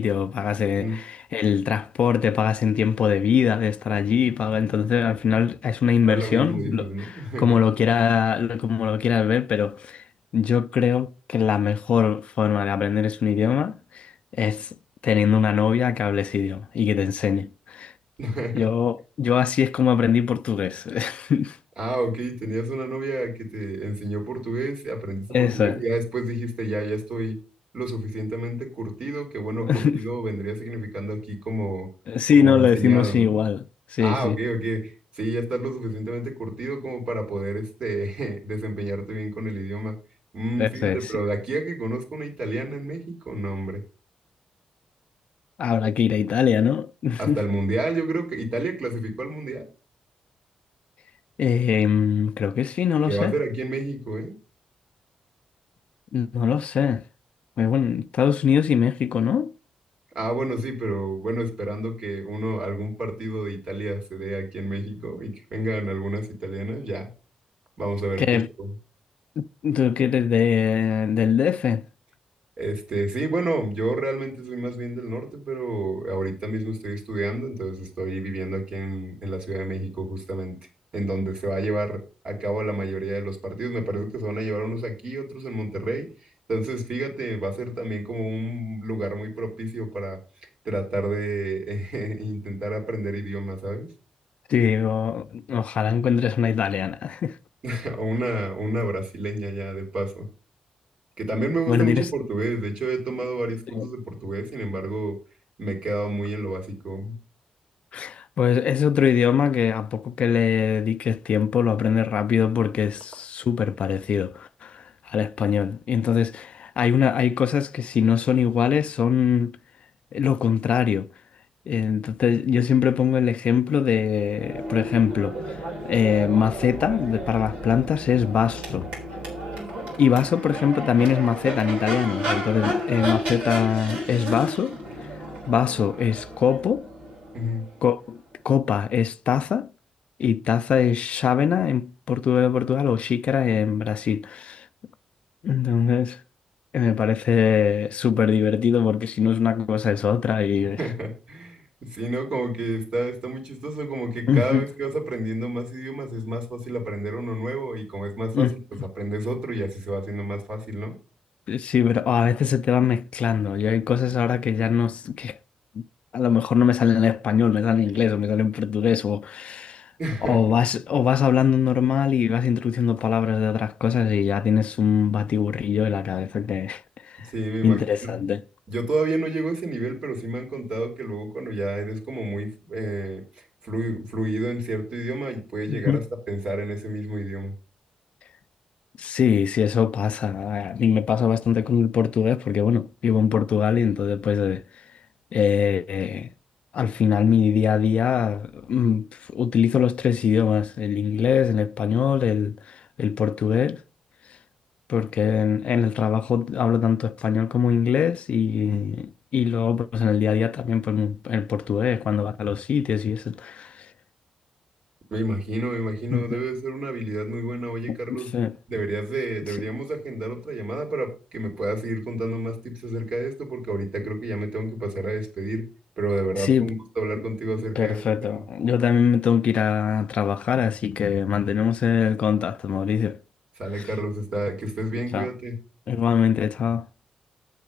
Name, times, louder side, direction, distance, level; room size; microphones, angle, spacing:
voice 1, 0.0-10.0 10.3-14.7 15.0-17.9 18.5-21.6 25.3-25.8 29.6-30.0 32.1-33.6 33.9-34.4 40.6-41.2 45.6-47.4 51.4-53.4 56.1-57.0 57.6-59.5 68.2-68.5 69.4-71.9 94.5-97.4 101.7-102.1 103.7-103.9 107.9-119.6 120.1-121.1 121.7-128.9 130.0-134.8 135.5-136.9 137.8-139.7 140.2-144.7 145.4-146.2 146.7-150.8 154.3-154.7 158.3-158.5 161.5-165.4 165.7-165.8 166.1-169.9 170.3-177.3 177.6-178.4 185.7-186.0 189.0-194.6 195.3-196.3 196.7-203.8 204.9-213.9 216.1-216.4 217.9-218.6 226.4-226.7 227.8-233.2 235.1-235.3 235.9-236.9, left 8 dB, 70° left, 0.4 m, -22 dB
voice 2, 6.0-7.6 18.2-18.7 21.8-27.4 27.7-31.9 32.3-33.4 34.0-40.0 40.3-43.8 45.8-45.9 47.2-49.7 53.1-54.4 60.1-67.1 67.8-68.7 72.6-80.6 80.9-86.1 86.5-90.2 90.6-93.9 97.6-100.3 101.2-105.2 105.6-107.2 137.3-137.7 150.6-160.9 170.0-170.5 177.2-178.2 178.7-187.5 208.6-208.8 215.1-218.3 218.7-225.7 226.0-228.4 233.6-235.6, right 1 dB, 60° right, 3.1 m, -29 dB
Crowd / Race car auto racing / Accelerating revving vroom, 124.3-138.2, equal, 90° right, 4.5 m, -32 dB
8.1 x 7.3 x 5.2 m
cardioid pair, 75°, 2 cm